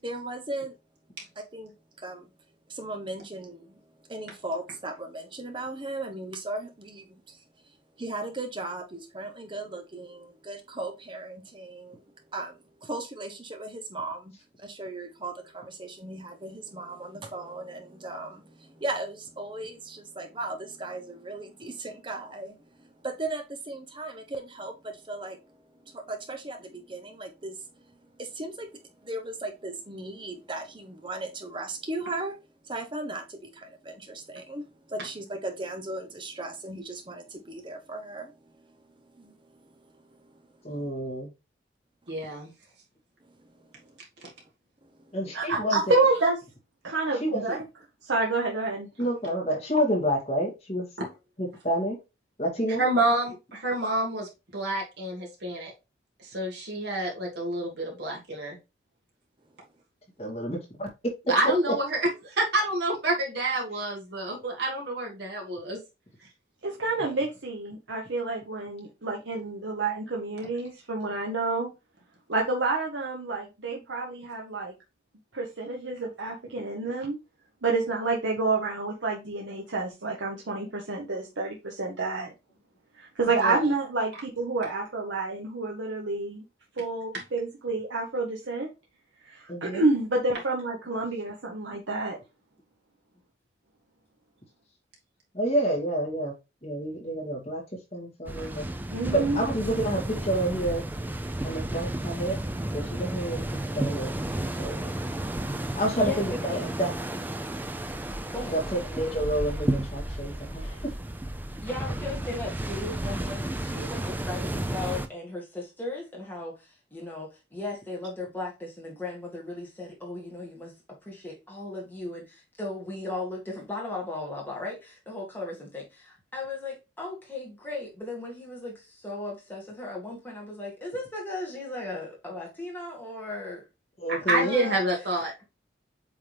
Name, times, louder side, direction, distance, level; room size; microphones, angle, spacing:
voice 1, 0.0-0.8 1.5-1.7 2.0-2.3 2.7-3.8 4.1-12.0 12.3-32.4 32.6-40.9 43.2-44.0 44.8-45.2, right 2 dB, 25° right, 0.9 m, -38 dB
voice 2, 40.6-41.3 45.1-46.0 47.2-47.6 49.0-50.8 51.4-52.0 52.4-52.8 60.2-60.9 89.5-89.8 95.3-96.3 96.6-97.6 97.9-98.6 99.1-100.9 101.4-102.4 102.7-103.4 103.7-104.1 104.6-104.9 105.7-106.9 108.5-110.9 134.0-134.5, right 1 dB, 35° left, 2.6 m, -29 dB
voice 3, 42.1-42.5 51.0-51.1 52.8-55.7 56.2-58.6 61.3-65.8 83.4-83.6 134.1-135.3, right 1 dB, 65° right, 1.9 m, -28 dB
voice 4, 45.3-46.4 46.8-47.6 48.0-48.9 66.6-71.7 72.3-74.7 75.3-77.2 77.6-82.3 83.0-86.4 86.8-88.7 89.2-92.2 98.9-99.4, right 3 dB, 80° right, 1.1 m, -29 dB
sound 1, 98.3-115.1, right 1 dB, 10° right, 0.4 m, -32 dB
voice 5, 106.0-106.7 108.3-108.6 111.6-120.7 121.0-133.7 134.3-134.8, left 2 dB, 10° left, 2.0 m, -37 dB
7.9 x 3.7 x 3.4 m
head